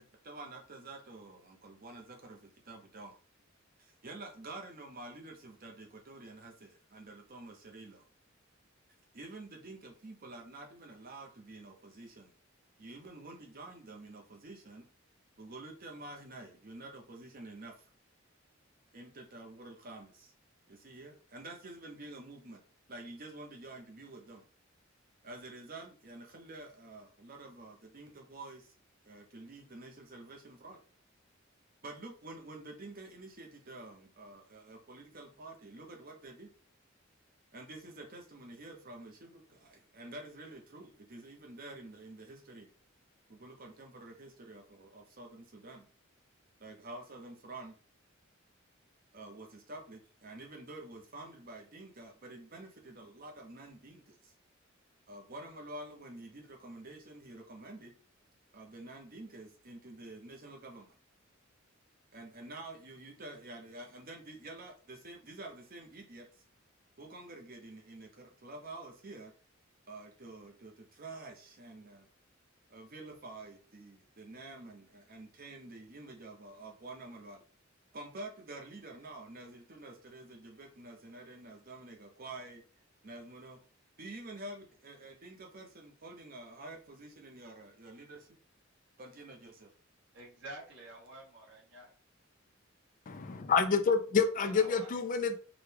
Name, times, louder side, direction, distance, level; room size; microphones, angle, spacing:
voice 1, 0.0-3.1 3.8-8.1 9.1-12.3 12.8-14.9 15.4-17.9 18.9-20.3 20.7-22.6 22.9-24.4 25.2-28.7 29.1-30.8 31.8-36.5 37.5-42.7 43.3-45.9 46.6-47.8 49.1-54.3 55.1-57.9 58.5-61.0 62.1-66.4 67.0-69.3 69.9-72.1 72.7-77.4 77.9-82.6 83.0-83.6 84.0-88.3 89.0-89.7, right 2 dB, 45° right, 0.9 m, -48 dB
voice 2, 90.1-91.9 94.4-94.9, right 2 dB, 65° right, 1.4 m, -49 dB
voice 3, 93.1-95.4, left 5 dB, 40° left, 0.4 m, -28 dB
4.9 x 2.3 x 3.3 m
head